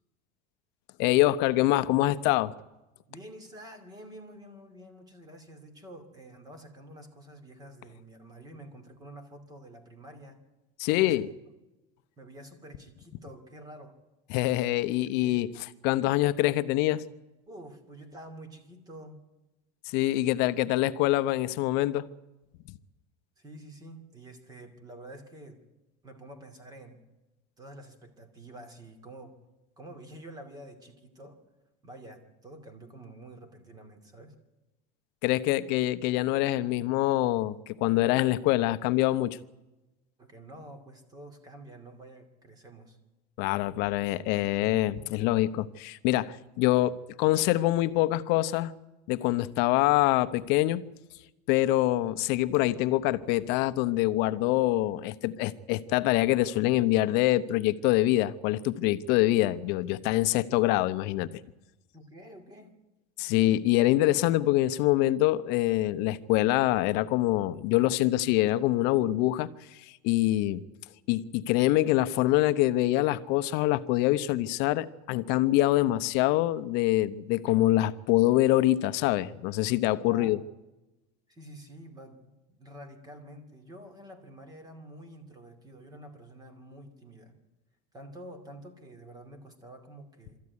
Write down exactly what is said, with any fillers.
Hey Oscar, ¿qué más? ¿Cómo has estado? Bien, Isaac, bien, bien, muy bien, muy bien, muchas gracias. De hecho, eh, andaba sacando unas cosas viejas de mi armario y me encontré con una foto de la primaria. No sé, Sí. me veía súper chiquito, qué raro. Jeje, ¿Y, y cuántos años crees que tenías? Uf, pues yo estaba muy chiquito. Sí, ¿y qué tal, qué tal la escuela pa- en ese momento? Sí, sí, sí. Y este, pues, la verdad es que me pongo a pensar en todas las expectativas y cómo, cómo veía yo la vida de chiquito. Vaya, todo cambió como muy repentinamente, ¿sabes? ¿Crees que, que, que ya no eres el mismo que cuando eras en la escuela? ¿Has cambiado mucho? Porque no, pues todos cambian, ¿no? Vaya, crecemos. Claro, claro, eh, eh, es lógico. Mira, yo conservo muy pocas cosas de cuando estaba pequeño, pero sé que por ahí tengo carpetas donde guardo este, es- esta tarea que te suelen enviar de proyecto de vida. ¿Cuál es tu proyecto de vida? Yo, yo estaba en sexto grado, imagínate. Ok, ok. Sí, y era interesante porque en ese momento eh, la escuela era como, yo lo siento así, era como una burbuja y, y, y créeme que la forma en la que veía las cosas o las podía visualizar han cambiado demasiado de, de cómo las puedo ver ahorita, ¿sabes? No sé si te ha ocurrido. Claro. Sí, sí, sí, va radicalmente. Yo en la primaria era muy introvertido, yo era una persona muy tímida. Tanto, tanto que de verdad me costaba como que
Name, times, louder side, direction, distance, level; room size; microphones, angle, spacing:
voice 1, 1.0-2.5 10.8-11.3 14.3-15.5 15.8-17.0 19.9-22.1 35.2-39.4 43.4-48.7 49.1-50.8 51.5-61.3 63.2-69.5 70.0-70.6 71.1-80.4, left 16 dB, 55° left, 0.8 m, -25 dB
voice 2, 3.1-10.4 11.0-11.2 12.2-14.0 15.2-15.5 17.5-19.2 23.4-25.6 26.0-27.0 27.6-29.3 29.8-31.4 31.8-34.4 40.2-43.0 61.9-62.7 80.1-80.5 81.3-87.4 87.9-90.4, right 1 dB, 20° right, 2.6 m, -48 dB
23.0 x 14.0 x 9.6 m
supercardioid pair, 155°, 21 cm